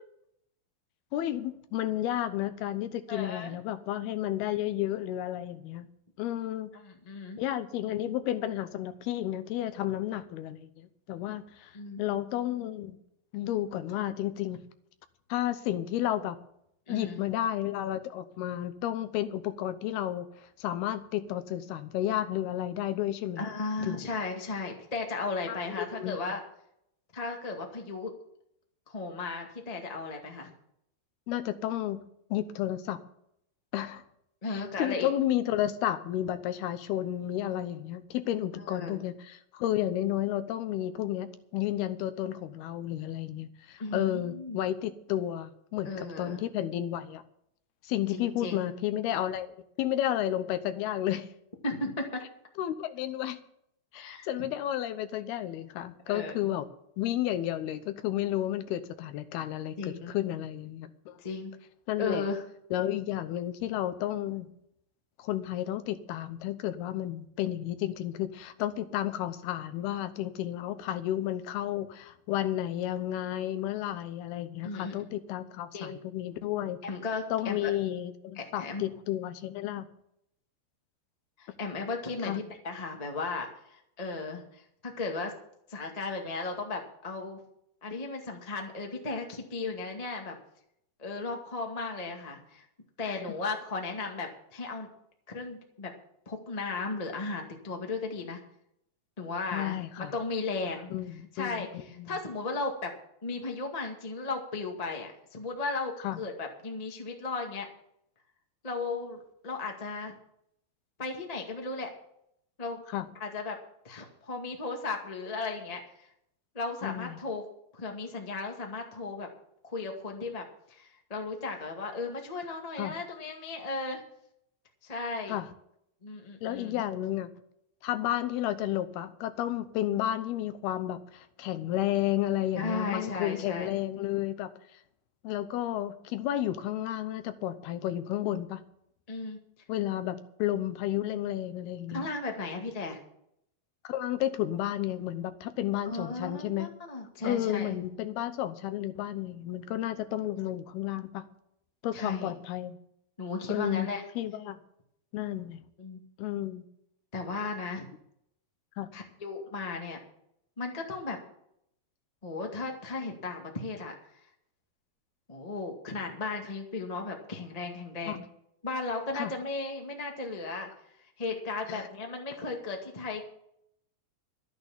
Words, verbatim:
อุ้ยมันยากนะการที่จะกินอะไรเออแล้วแบบว่าให้มันได้เยอะๆหรืออะไรอย่างเงี้ยอืมอืมอืมยากจริงอันนี้ก็เป็นปัญหาสำหรับพี่อีกนะที่จะทำน้ำหนักหรืออะไรอย่างเงี้ยแต่ว่าอืเรามต้องดูก่อนว่าจริงๆถ้าสิ่งที่เราแบบหยิบมาได้เวลาเราจะออกมาต้องเป็นอุปกรณ์ที่เราสามารถติดต่อสื่อสารกับญาติหรืออะไรได้ด้วยใช่ไหมอ่าถึงใช่ใช่พี่แต่จะเอาอะไรไปคะถ้าเกิดว่าถ้าเกิดว่าพายุโหมมาพี่แต่จะเอาอะไรไปคะน่าจะต้องหยิบโทรศัพท์ เออกับคืออะไรอีกต้องมีโทรศัพท์มีบัตรประชาชนมีอะไรอย่างเงี้ยที่เป็นอุปเอกรณ์พวกเนี้ยอคืออย่างน้อยๆเราต้องมีพวกเนี้ยยืนยันตัวตนของเราหรืออะไรเงี้ยอืเออไว้มติดตัวเหมือเอนกับตอนที่อแผ่นดินไหวอ่ะสิ่งที่พี่พูจริงจริง ดมาพี่ไม่ได้เอาอะไรพี่ไม่ได้เอาอะไรลงไปสักอย่างเลย ตอนแผ่นดินไหวฉันไม่ได้เอาอะไรไปสักอย่างเลยค่ะก็คือเออแบบวิ่งอย่างเดียวเลยก็คือไม่รู้ว่ามันเกิดสถานการณ์อะไรจริงเกิดขึ้นอะไรอย่างเงี้ยอืมจริงนั่นเออแหละแล้วอีกอย่างหนึ่งที่เราต้องคนไทยต้องติดตามถ้าเกิดว่ามันเป็นอย่างนี้จริงๆคือต้องติดตามข่าวสารว่าจริงๆแล้วพายุมันเข้าวันไหนยังไงเมื่อไหร่อะไรอย่างเงี้ยค่ะอืมต้องติดตามข่าวจริงสารพวกนี้ด้วยแอมก็ต้องมีแอมก็โทรแอศัพท์แอมติดตัวใช่ไหมล่ะแอมแอมก็คิดเหมือนพี่แต่ค่ะค่ะแบบว่าเออถ้าเกิดว่าสถานการณ์แบบเนี้ยเราต้องแบบเอาอันนี้ที่มันสำคัญเออพี่แต่ก็คิดดีเหมือนกันนะเนี่ยแบบเออรอบคอบมากเลยอะค่ะแต่หนูว่าขอแนะนำแบบให้เอาเครื่องแบบพกน้ำหรืออาหารติดตัวไปด้วยก็ดีนะ หนูว่าได้นะมันค่ะ ต้องมีแรงอืมอืใช่มอืมถ้าสมมุติว่าเราแบบมีพายุมาจริงๆแล้วเราปลิวไปอ่ะสมมุติว่าเราเกิดค่ะแบบยังมีชีวิตรอดอย่างเงี้ยเราเราอาจจะไปที่ไหนก็ไม่รู้แหละเราอาจค่ะจะแบบพอมีโทรศัพท์หรืออะไรอย่างเงี้ยเราใช่สามารถโทรเผื่อมีสัญญาณเราสามารถโทรแบบคุยกับคนที่แบบเรารู้จักแบบว่าเออมาช่วยเราหน่อยนะตรงค่ะนี้ตรงนี้เออใช่ค่ะอืมอืมอืมแล้วอีกอย่างหนึ่งอ่ะถ้าบ้านที่เราจะหลบอ่ะก็ต้องเป็นบ้านที่มีความแบบแข็งแรงอะไรอย่างใช่เงี้ยมั่นคใช่ใช่งแข็งแรงเลยแบบแล้วก็คิดว่าอยู่ข้างล่างน่าจะปลอดภัยกว่าอยู่ข้างบนปะอืม เวลาแบบลมพายุแรงๆอะไรอย่างเงี้ยข้างล่างแบบไหนอะพี่แต่ข้างล่างใต้ถุนบ้านไงเหมือนแบบถ้าเป็นบ้านอ๋สองชั้นใช่ไหมอเออใช่ใช่เหมือนเป็นบ้านสองชั้นหรือบ้านอะไรเงี้ยมันก็น่าจะต้องลงมาอยู่ข้างล่างปะเพื่อคใช่วามปลอดภัย หนูก็คิเออดว่างั้นแหละพี่ว่านั่นแหละอืมอืมแต่ว่านะพาค่ะยุมาเนี่ยมันก็ต้องแบบโหถ้าถ้าเห็นต่างประเทศอะโอ้ขนาดบ้านเขายังปลิวเนาะแบบแข็งแรงแข็งแรงค่ะบ้านเราก็น่าจะไม่ค่ะไม่น่าจะเหลือเหตุการณ์แบบเนี้ยมันไม่เคยเกิดที่ไทย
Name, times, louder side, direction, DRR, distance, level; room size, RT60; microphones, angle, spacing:
voice 1, 1.1-5.9 6.2-6.7 7.4-11.7 12.0-13.0 13.3-14.6 15.3-16.4 16.9-20.3 20.6-23.5 23.8-24.0 25.5-26.2 31.3-32.0 32.3-33.0 33.7-34.0 34.5-47.2 47.8-49.5 49.8-51.3 52.6-53.4 53.9-56.7 57.0-61.2 61.9-62.2 62.7-64.5 65.2-76.8 77.3-79.9 82.2-82.4 93.1-93.4 99.5-100.1 100.9-102.1 106.0-106.2 112.9-113.1 116.8-117.2 122.8-123.0 125.3-125.5 126.4-127.3 127.8-134.5 135.2-138.6 139.7-142.1 143.8-146.7 147.2-151.3 151.8-152.8 153.5-153.9 154.2-154.6 155.1-155.6 156.2-156.6 158.8-158.9 168.1-168.2 169.1-169.3 171.7-171.9, left 12 dB, 90° left, 11 dB, 2.9 m, -32 dB
voice 2, 3.1-3.6 6.8-7.4 11.7-12.0 16.9-17.2 23.4-26.4 27.1-28.1 28.9-30.5 34.4-35.1 38.7-39.0 43.8-44.6 45.8-46.4 48.1-48.6 51.6-52.2 53.9-54.3 56.1-56.5 59.8-60.1 61.2-61.6 62.0-62.4 74.6-75.1 75.7-76.0 76.8-77.7 78.4-78.8 81.4-85.3 85.7-87.4 87.8-90.3 91.0-92.6 93.0-94.9 95.3-95.9 96.2-98.4 99.2-100.9 101.3-102.9 103.2-107.7 108.6-110.1 111.0-111.9 112.6-112.8 113.2-113.6 113.8-115.8 116.5-119.3 119.6-124.0 124.8-125.4 126.0-126.8 132.5-133.7 139.1-139.4 141.9-143.0 145.8-147.7 151.9-152.3 153.2-154.0 155.8-156.0 157.1-157.9 158.9-160.0 160.6-161.2 162.2-163.9 165.3-168.2 168.6-170.7 171.2-173.2, left 3 dB, 25° left, 1 dB, 0.8 m, -35 dB
12.5 x 8.7 x 7.1 m, 0.73 s
omnidirectional pair, 4.4 m